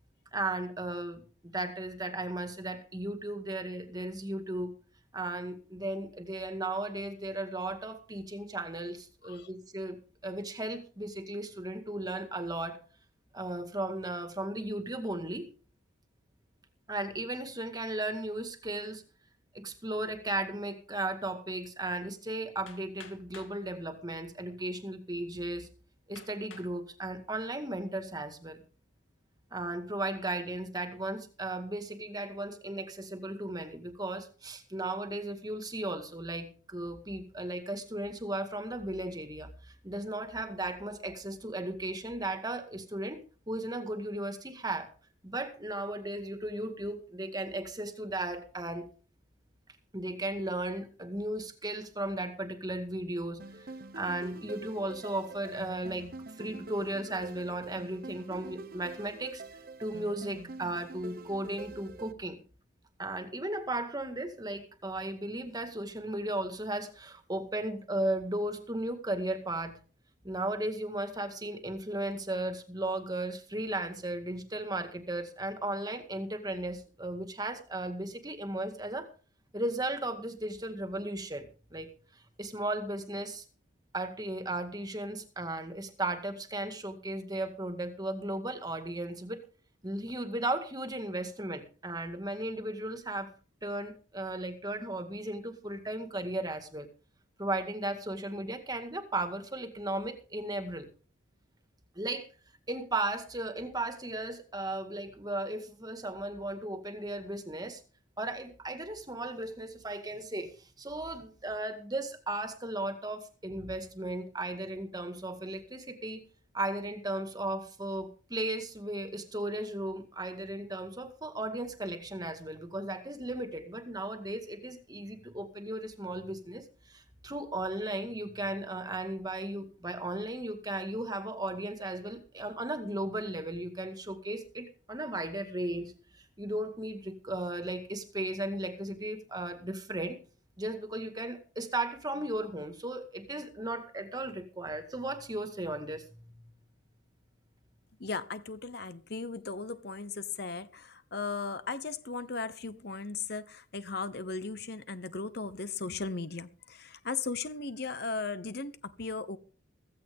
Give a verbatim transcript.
And uh, that is that I must say that YouTube, there is, there is YouTube. And then there nowadays there are a lot of teaching channels, uh, which uh, uh, which help basically student to learn a lot uh, from the from the YouTube only. And even a student can learn new skills, explore academic uh, topics, and stay updated with global developments, educational pages, study groups, and online mentors as well, and provide guidance that once uh, basically that once inaccessible to many. Because nowadays if you'll see also, like uh, people like uh, students who are from the village area does not have that much access to education that a student who is in a good university have. But nowadays due to YouTube they can access to that, and they can learn new skills from that particular videos. And YouTube also offer uh, like free tutorials as well on everything from mathematics to music, uh, to coding to cooking. And even apart from this, like uh, I believe that social media also has opened uh, doors to new career path. Nowadays you must have seen influencers, bloggers, freelancers, digital marketers, and online entrepreneurs, uh, which has uh, basically emerged as a result of this digital revolution. Like small business, arti- artisans, and startups can showcase their product to a global audience with hu- without huge investment. And many individuals have turned uh, like turned hobbies into full-time career as well, providing that social media can be a powerful economic enabler. Like in past uh, in past years, uh, like uh, if uh, someone want to open their business, or I- either a small business if I can say so, uh, this ask a lot of investment, either in terms of electricity, either in terms of uh, place where storage room, either in terms of uh, audience collection as well, because that is limited. But nowadays it is easy to open your small business through online. You can uh, and by you by online you can you have an audience as well on, on a global level. You can showcase it on a wider range. You don't need rec- uh, like space and electricity uh, different, just because you can start it from your home, so it is not at all required. So what's your say on this? Yeah, I totally agree with all the points you said. Uh, I just want to add few points, uh, like how the evolution and the growth of this social media. As social media uh, didn't appear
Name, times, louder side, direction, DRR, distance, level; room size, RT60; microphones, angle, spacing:
voice 1, 0.3-4.7 5.1-12.8 13.3-15.5 16.9-19.0 19.5-25.7 26.1-28.6 29.5-44.9 45.2-48.9 49.9-56.1 56.4-59.4 59.8-62.4 63.0-69.8 70.2-79.1 79.5-81.9 82.4-83.4 83.9-89.4 89.8-93.3 93.6-96.9 97.4-100.9 102.0-102.3 102.7-107.8 108.2-116.2 116.5-135.9 136.4-140.2 140.6-146.0, right 1 dB, 20° right, 8 dB, 2.0 m, -36 dB
Hammer, 22.7-23.6 24.5-24.6 25.2-25.3 26.2-26.8 27.3-27.8, left 6 dB, 85° left, 2.6 m, -51 dB
sound 1, 53.4-62.1, right 2 dB, 50° right, 0.9 m, -46 dB
voice 2, 148.0-159.4, left 4 dB, 55° left, 14 dB, 1.0 m, -37 dB
15.5 x 15.5 x 3.7 m, 0.38 s
head